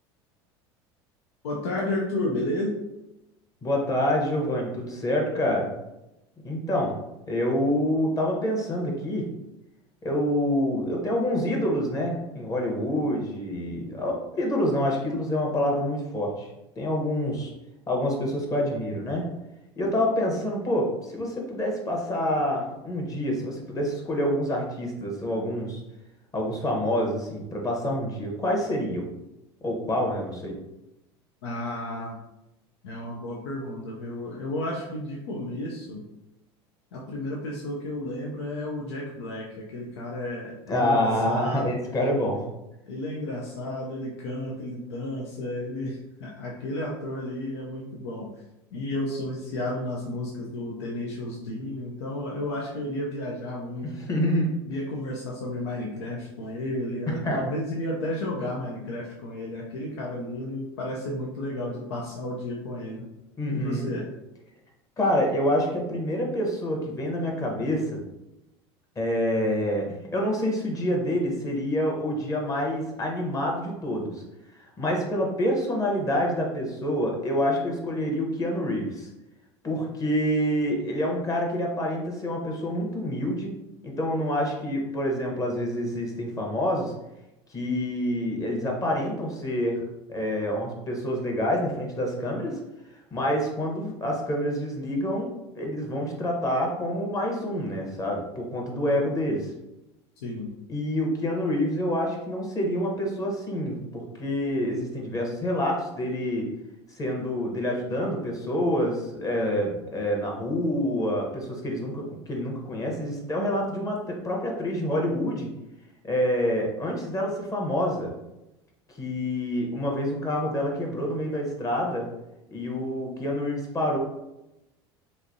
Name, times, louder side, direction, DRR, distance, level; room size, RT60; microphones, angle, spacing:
voice 1, 1.4-2.7 31.4-32.2 32.8-36.0 36.9-41.8 42.9-48.3 48.7-54.1 54.6-63.1 63.5-64.0 100.2-100.5, left 1 dB, 90° left, -3 dB, 0.6 m, -32 dB
voice 2, 3.6-5.7 6.4-7.0 7.3-9.3 10.0-16.5 16.8-17.5 17.9-19.2 19.8-25.8 26.3-29.1 29.6-30.6 40.7-42.4 53.8-54.5 57.1-57.4 63.4-63.9 65.0-68.0 69.0-74.2 74.8-79.1 79.6-83.5 83.8-86.9 87.5-89.8 90.1-92.6 93.1-99.5 100.7-106.5 106.9-115.5 116.0-118.1 119.0-122.1 122.5-124.0, equal, 25° left, 0 dB, 0.9 m, -27 dB
3.2 x 2.6 x 2.6 m, 0.93 s
supercardioid pair, 95°, 14 cm